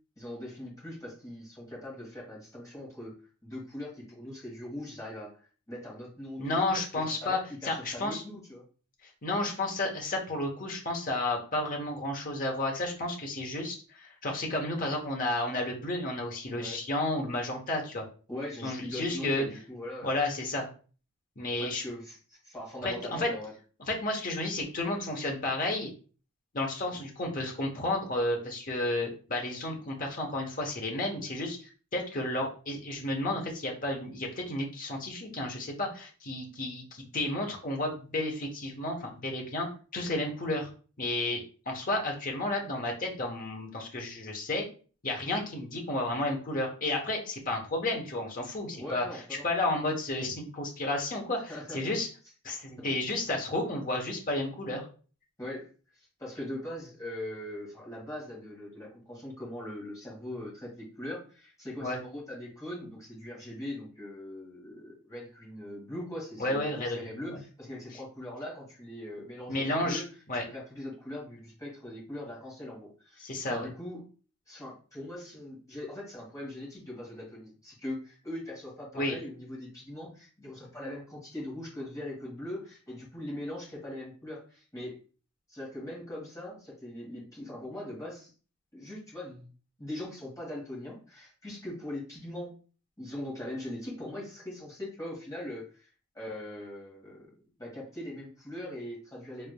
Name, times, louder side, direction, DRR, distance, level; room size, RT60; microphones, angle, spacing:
voice 1, 0.2-3.1 3.4-5.3 5.7-6.7 6.9-8.6 16.6-16.8 18.3-20.1 21.6-23.5 48.7-49.5 51.4-51.9 52.8-52.9 55.4-55.7 56.2-70.0 70.4-74.0 74.5-85.0 85.5-88.3 88.7-89.5 89.8-92.6 93.0-95.9 96.1-97.3 97.6-99.5, left 1 dB, 15° left, -5 dB, 2.0 m, -41 dB
voice 2, 6.4-8.2 9.2-18.0 18.6-19.4 20.0-20.7 21.4-21.8 22.8-23.3 23.9-25.9 26.5-39.7 39.9-40.7 41.0-41.4 41.7-44.7 45.0-49.0 49.4-52.1 52.4-54.9 61.8-62.0 66.4-67.4 69.5-70.0 70.3-70.4 73.2-73.7 78.9-79.2, left 2 dB, 40° left, 1 dB, 0.9 m, -32 dB
4.0 x 3.3 x 2.2 m, 0.38 s
head